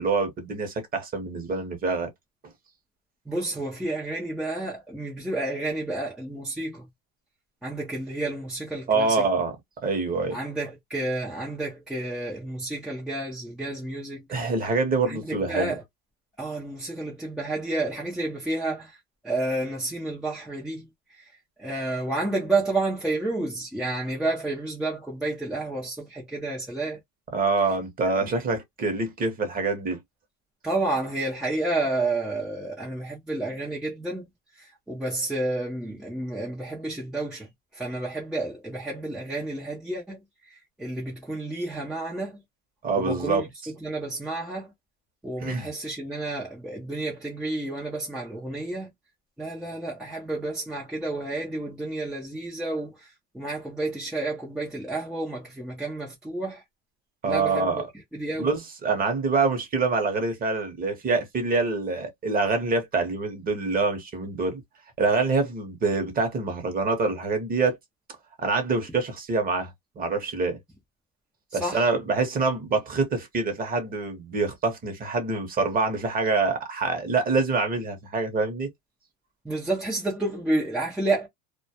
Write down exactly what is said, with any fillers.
اللي هو الدنيا ساكتة أحسن بالنسبة لي إن فيها أغاني. بص، هو في اغاني بقى مش بتبقى اغاني بقى، الموسيقى. عندك اللي هي الموسيقى الكلاسيك. آه أيوه أيوه. عندك آه، عندك آه، الموسيقى الجاز الجاز ميوزك. الحاجات دي برضو عندك بتبقى حلوة. بقى اه الموسيقى اللي بتبقى هادية، الحاجات اللي بيبقى فيها آه نسيم البحر دي. آه وعندك بقى طبعا فيروز، يعني بقى فيروز بقى بكوباية القهوة الصبح كده، يا سلام. آه أنت شكلك ليك كيف في الحاجات دي. طبعا هي الحقيقة آه، أنا بحب الأغاني جدا، وبس آه، م- م- ما بحبش الدوشة، فأنا بحب بحب الأغاني الهادية اللي بتكون ليها معنى، آه وبكون بالظبط. مبسوط وأنا بسمعها، وما بحسش إن أنا الدنيا بتجري وأنا بسمع الأغنية. لا لا لا، أحب بسمع كده وهادي والدنيا لذيذة و... ومعايا كوباية الشاي أو كوباية القهوة وما في مكان مفتوح. لا، بحب آه بحب دي أوي. بص انا عندي بقى مشكله مع الاغاني دي فعلا، اللي هي فيها في اللي هي ال- الاغاني اللي هي بتاع اليومين دول، اللي هو مش اليومين دول، الاغاني اللي هي ب- بتاعه المهرجانات ولا الحاجات ديت. انا عندي مشكله شخصيه معاها، ما اعرفش ليه. بس انا صح. بحس ان انا بتخطف كده، في حد بيخطفني، في حد بيصرعني، في حاجه ح... لا لازم اعملها، في حاجه فاهمني. بالظبط، تحس ده الطب عارف اللي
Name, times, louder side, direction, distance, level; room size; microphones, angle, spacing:
voice 1, 0.0-2.1 8.9-9.5 9.8-10.4 14.3-15.7 27.3-30.0 42.8-43.5 45.4-45.7 57.2-57.9 58.4-64.6 65.0-67.8 68.4-70.6 71.5-78.7, right 4 dB, 20° right, 0.7 m, -25 dB
voice 2, 3.3-6.9 7.6-9.3 10.3-14.3 15.1-15.8 16.4-19.0 19.2-20.9 21.6-27.0 30.6-34.2 34.6-40.2 40.8-42.4 42.9-44.7 45.2-48.9 49.4-56.6 57.2-57.8 58.1-58.5 71.5-71.8 79.4-81.3, right 2 dB, ahead, 0.3 m, -30 dB
2.2 x 2.1 x 2.7 m
supercardioid pair, 130°, 42 cm